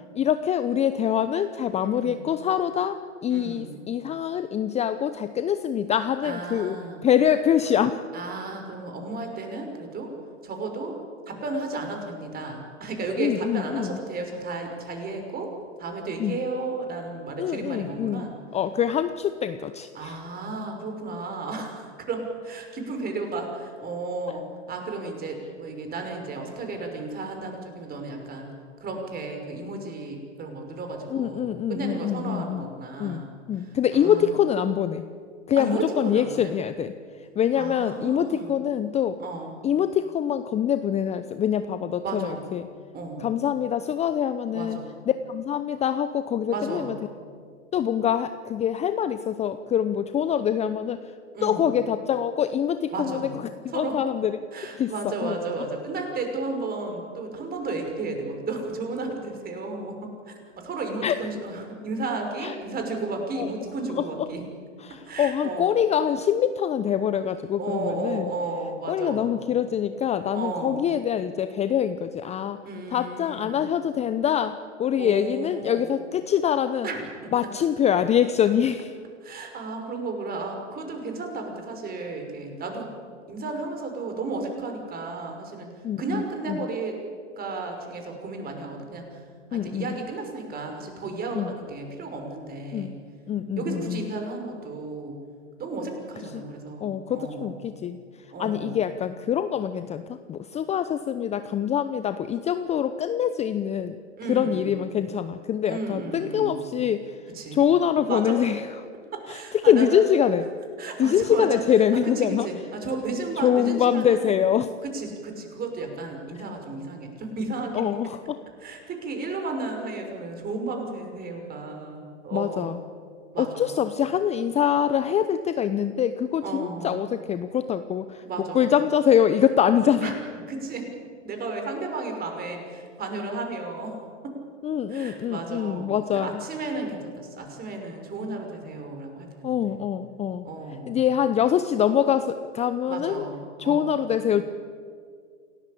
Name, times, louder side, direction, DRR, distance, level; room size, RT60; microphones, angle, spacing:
voice 1, 0.2-6.8 7.0-8.0 13.2-14.0 16.2-16.4 17.4-20.2 31.1-32.7 33.0-33.2 33.5-35.0 35.5-36.9 37.4-39.2 39.6-42.7 43.2-47.0 47.7-51.0 51.4-53.4 53.7-54.3 54.8-54.9 55.2-55.3 61.0-61.2 62.4-62.5 63.4-63.5 64.0-64.1 64.8-68.3 68.9-72.6 72.9-76.9 77.3-79.0 85.8-86.2 86.5-86.6 89.5-89.9 91.3-91.5 92.7-92.9 93.3-94.1 96.3-96.5 96.8-98.0 98.4-104.0 104.3-107.2 107.5-108.6 109.3-110.4 111.0-112.5 113.4-114.7 117.7-118.4 122.3-122.8 123.4-128.2 128.5-130.1 134.6-136.4 139.4-140.5 140.9-143.2 143.6-144.4, left 9 dB, 15° left, 11 dB, 0.8 m, -24 dB
voice 2, 1.8-2.3 3.3-3.8 6.2-7.0 8.1-10.1 10.4-11.0 11.3-15.5 15.8-18.3 19.9-28.5 28.8-34.4 35.6-36.5 37.5-38.7 39.2-39.5 42.0-42.4 42.9-43.3 44.5-44.9 46.5-46.9 51.3-51.8 52.9-53.3 53.7-54.0 54.5-64.4 64.9-65.7 67.6-69.3 70.3-70.9 72.6-73.7 75.0-76.0 76.8-77.3 79.2-82.9 83.3-85.7 86.0-87.0 87.4-89.2 89.5-92.9 93.6-95.2 95.6-97.5 98.3-98.8 104.2-104.7 105.7-106.6 107.3-107.7 108.1-108.4 109.1-110.0 110.8-111.6 111.9-114.4 114.8-117.9 118.6-122.7 123.3-123.8 126.4-127.0 128.2-128.8 130.0-130.2 130.5-130.9 131.2-133.9 134.2-134.4 134.9-139.8 140.4-141.0 142.9-144.0, right 3 dB, 25° right, 4 dB, 5.9 m, -33 dB
28.5 x 18.5 x 8.6 m, 2.1 s
hypercardioid pair, 115°, 37 cm